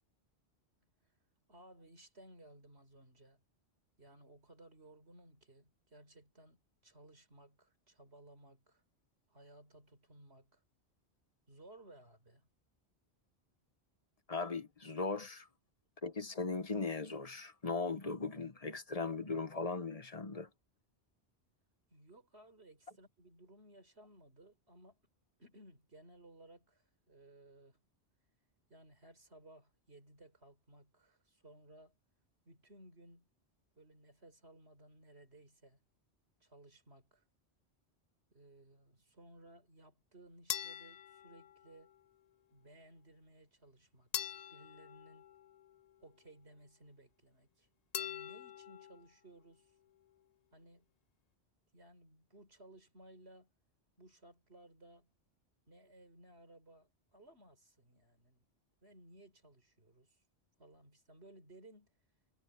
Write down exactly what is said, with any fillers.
Abi işten geldim az önce. Yani o kadar yorgunum ki gerçekten çalışmak, çabalamak, hayata tutunmak zor be abi. Abi zor. Peki seninki niye zor? Ne oldu? Bugün ekstrem bir durum falan mı yaşandı? Yok abi ekstra bir durum yaşanmadı ama genel olarak e, yani her sabah yedide kalkmak, sonra bütün gün böyle nefes almadan neredeyse çalışmak, e, sonra yaptığın işleri sürekli beğendirmeye çalışmak, birilerinin okey demesini beklemek. Yani ne için çalışıyoruz? Hani yani bu çalışmayla bu şartlarda ne ev ne araba alamazsın yani. Ve niye çalışıyoruz falan fistan. Böyle derin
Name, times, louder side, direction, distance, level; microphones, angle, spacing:
voice 1, 1.5-3.4 4.0-8.8 9.3-10.6 11.5-12.5 15.2-15.3 21.9-25.0 25.4-27.8 28.7-32.0 32.5-33.3 33.8-35.8 36.4-37.2 38.3-41.9 42.5-45.3 46.0-47.7 48.0-49.8 50.5-50.9 51.7-53.5 54.0-55.1 55.7-58.4 58.8-60.2 60.6-61.9, right 1 dB, 70° right, 4.9 m, -60 dB
voice 2, 14.3-15.5 16.0-20.5, left 4 dB, 35° left, 1.3 m, -38 dB
sound 1, 40.5-42.0 44.1-46.0 47.9-49.1, left 10 dB, 60° left, 0.4 m, -43 dB
omnidirectional pair, 1.1 m